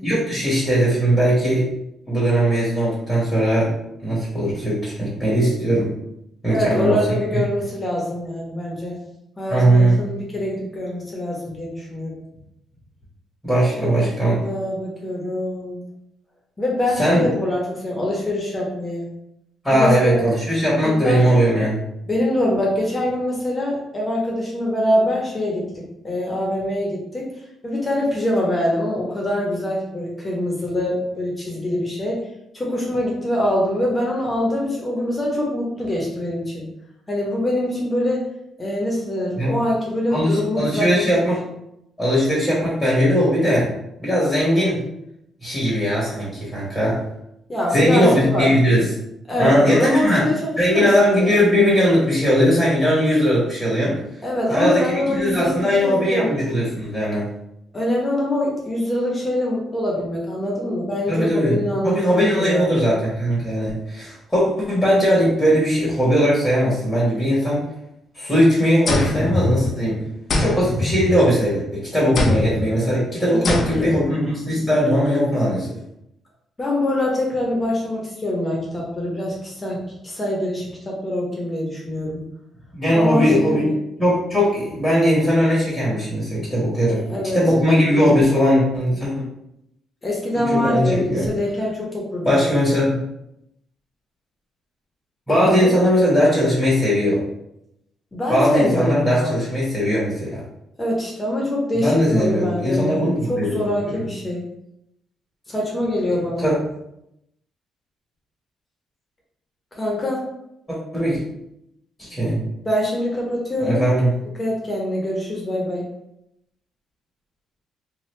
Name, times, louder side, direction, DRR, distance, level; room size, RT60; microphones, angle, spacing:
voice 1, 0.0-1.7 2.1-3.7 4.0-5.9 6.4-7.0 9.5-10.0 13.4-14.4 17.0-17.3 19.6-21.8 39.4-39.6 40.1-41.4 42.0-43.7 44.0-44.8 45.4-47.0 47.7-48.9 49.4-50.3 50.6-54.0 54.5-57.3 61.1-67.6 68.1-70.0 70.4-75.8 82.7-83.7 84.0-89.2 90.3-91.3 92.2-93.0 95.3-97.2 98.3-100.4 101.8-103.9 106.4-106.5 110.7-111.2 112.0-112.4 113.6-114.1, equal, 5° left, -7 dB, 1.3 m, -19 dB
voice 2, 6.5-9.0 9.4-12.1 13.8-15.8 16.6-19.1 19.7-20.2 20.8-21.4 22.1-27.3 27.6-32.3 32.5-36.7 37.1-38.3 38.6-41.0 47.5-48.5 49.3-51.3 54.2-56.3 57.7-62.9 73.3-74.0 76.6-79.8 80.0-82.2 82.9-83.7 86.9-87.4 87.8-88.2 90.0-92.4 95.4-95.7 98.1-99.4 100.8-104.4 105.5-106.5 109.8-110.3 112.6-113.8 114.4-115.8, left 1 dB, 25° left, -3 dB, 0.9 m, -24 dB
sound 1, 68.9-69.9 70.3-71.6 72.1-72.7 73.4-74.1, left 2 dB, 55° left, 0.5 m, -23 dB
2.8 x 2.4 x 3.2 m, 0.81 s
cardioid pair, 90°, 0 cm